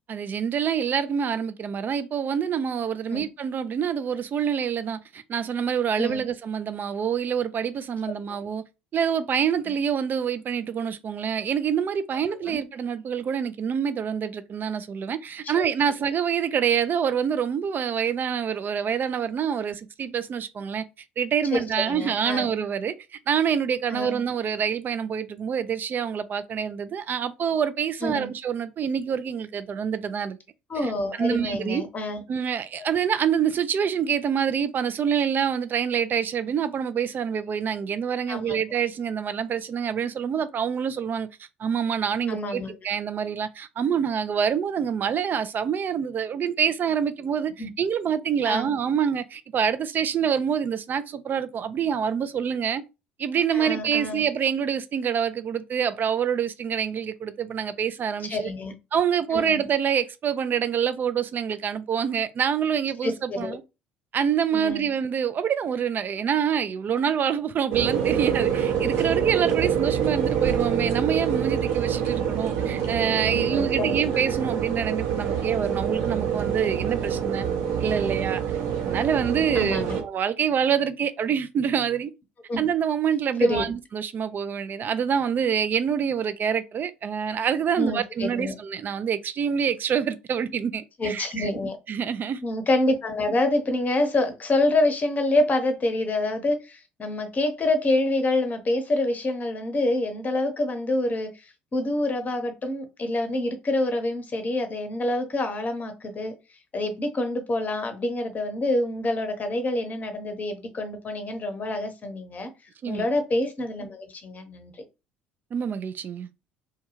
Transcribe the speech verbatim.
அது ஜென்ரலா எல்லாருக்குமே ஆரம்பிக்கிற மாரி தான். இப்போ வந்து நம்ம ஒருத்தர ம். மீட் பண்றோம் அப்டின்னா, அது ஒரு சூழ்நிலையில தான். நான் சொன்ன மாரி ஒரு ம். அலுவலக சம்மந்தமாவோ, இல்ல ஒரு படிப்பு சரிங்க. சம்மந்தமாவோ, இல்ல ஒரு ம். பயணத்திலேயோ வந்து வெயிட் பண்ணிட்டு இருக்கோம்னு வச்சுக்கோங்களேன். எனக்கு இந்த மாரி பயணத்தில ம். ஏற்பட்ட நட்புகள் கூட எனக்கு இன்னுமே தொடர்ந்துட்டு இருக்குன்னு தான் நான் சொல்லுவேன். ஆனா சரி, நான் சரி. சக வயது கிடையாது. அவர் வந்து ரொம்ப வ வயதானவர் ஒரு வயதானவர்னா ஒரு அறுபது ப்ளஸ்ன்னு வச்சுக்கோங்களேன். சரி, ரிட்டயர்மெண்ட் ஆ சரிங்க. ஆ. ஆன ஒருவரு. நானும் என்னுடைய கணவரும் ஆ. தான் ஒரு ரயில் பயணம் போயிட்டுருக்கும்போது எதிர்ச்சியா அவங்கள பார்க்க நேர்ந்தது. அ அப்போ ஒரு பேச ம். ஆரம்பிச்ச ஒரு நட்பு இன்னைக்கு வரைக்கும் எங்களுக்கு தொடர்ந்துட்டு தான் இருக்கு. ஓ! அந்த அருமைங்க. மாதிரி. ஆ. ம் அது என்ன அந்தந்த சிச்சுவேஷனுக்கு ஏத்த மாதிரி, இப்ப அந்த சூழ்நிலைலாம் வந்து ட்ரெயின் லேட் ஆயிடுச்சு அப்டின்னா, அப்ப நம்ம பேச ஆரம்பிப்போம். "நான் இங்கேருந்து வரேங்க, இப்ப ஆமாங்க. லேட் ஆயிடுச்சுங்க, இந்த மாரிலாம் பிரச்சனைங்க" அப்டின்னு சொல்லும்போது, அப்புறம் அவங்களும் சொல்லுவாங்க. "ஆமாமா, நானும் இங்க ஆமாமாங்க. போயிட்டுருக்கேன்." இந்த மாரிலாம். "ஆமா, நாங்க அங்க வரும்போது அங்க மழை செம்மையா இருந்தது." அப்டின்னு பேச ஆரம்பிக்கும்போது, "நீங்களும் பார்த்தீங்களா? ஆ. ஆமாங்க. இப்ப அடுத்த ஸ்டேஷன்ல வரும்போது இந்த ஸ்நாக்ஸ் சூப்பரா இருக்கும். அப்படியா? வரும்போது சொல்லுங்க." இப்டின்ற ஆ, மாரி ஆ. பேசி, அப்புறம் எங்களுடைய விசிட்டிங் கார்டு அவருக்கு குடுத்து, அப்புறம் அவரோட விசிட்டிங் கார்டு எங்களுக்கு குடுத்து, இப்ப நாங்க பேச ஆரம்பிச்சு சரிங்க. அவங்க போற ம். இடத்தெல்லாம் எக்ஸ்ப்ளோர் பண்ற இடங்கள்ல ஃபோட்டோஸ்லாம் எங்களுக்கு அனுப்புவாங்க. நாங்களும் எங்கேயும் சரி, புதுசா சரி. போனோம். அந்த மாதிரி ம். வந்து அப்படிதான் ஒரு ந ஏன்னா இவ்ளோ நாள் வாழ போறோம் அப்படிலாம் தெரியாது. இருக்கிற வரைக்கும் எல்லார் கூடயும் சந்தோஷமா இருந்துட்டு போயிருவோமே! நம்ம ஏன் மூஞ்சி தூக்கி வச்சுட்டு இருக்கணும்? அ இவங்க கிட்ட சூப்பருங்க. ஏன் பேசணும் அப்படின்ற நினைப்பு நமக்கு ஏன் வரணும்? அவங்களுக்கும் நமக்கும் வந்து என்ன பிரச்சனை? இல்ல இல்லையா? அதனால வந்து ஆமாங்க. வாழ்க்கை வாழ்வதற்கே அப்படின்ற மாதிரி அந்தந்த மொமெண்ட்ல அப்படி புரியுது. வாழ்ந்து சந்தோஷமா போக வேண்டியது. அதுதான் வந்து என்னுடைய ஒரு கேரக்டர். அ அதுக்கு தான் அந்த ம். வார்த்தைய முன்னாடியே சரிங்க. சொன்னேன். நான் வந்து எக்ஸ்ட்ரீம்லி எக்ஸ்ட்ரோவெர்ட் அப்படின்னு. சரி, சரிங்க. ம். கண்டிப்பாங்க. அதாவது இப்ப நீங்க சொ சொல்ற விஷயங்கள்லயே பார்த்தா தெரியுது. அதாவது நம்ம கேட்கிற கேள்விகள், நம்ம பேசுற விஷயங்கள் வந்து எந்த அளவுக்கு வந்து ஒரு புது உறவாகட்டும், இல்ல வந்து இருக்கிற உறவையும் சரி, அத எந்த அளவுக்கு ஆழமாக்குது, அத எப்படி கொண்டு போலாம் அப்படிங்கிறத வந்து உங்களோட கதைகள் என்ன நடந்தது, எப்படி கொண்டு போனீங்கன்னு ரொம்ப அழகா சொன்னீங்க. நிச்சயமா. உங்களோட பேசினதுல மகிழ்ச்சிங்க. நன்றி. ரொம்ப மகிழ்ச்சிங்க.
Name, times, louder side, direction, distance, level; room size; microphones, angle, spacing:
voice 1, 0.1-8.6 8.9-20.8 21.2-22.9 23.3-30.4 30.8-31.8 32.3-41.3 41.6-52.8 53.2-58.5 58.9-63.6 64.1-77.5 77.8-78.4 78.8-82.1 82.6-91.5 91.9-92.4 112.8-113.1 115.5-116.3, right 7 dB, 35° right, 0.4 m, -26 dB
voice 2, 21.9-22.5 23.9-24.1 28.0-28.3 30.7-32.2 32.8-32.9 38.3-38.6 42.3-42.7 47.6-47.7 48.4-48.7 53.5-54.2 58.3-58.7 59.3-59.6 63.0-63.5 64.5-64.9 73.3-74.0 79.5-80.0 82.5-82.6 83.4-83.6 87.8-88.5 91.0-91.8 92.4-106.3 106.7-112.5 112.8-114.7, left 2 dB, 30° left, 0.8 m, -27 dB
sound 1, 67.7-80.0, right 8 dB, 55° right, 0.8 m, -26 dB
2.2 x 2.2 x 3.0 m
figure-of-eight pair, 60°, 5 cm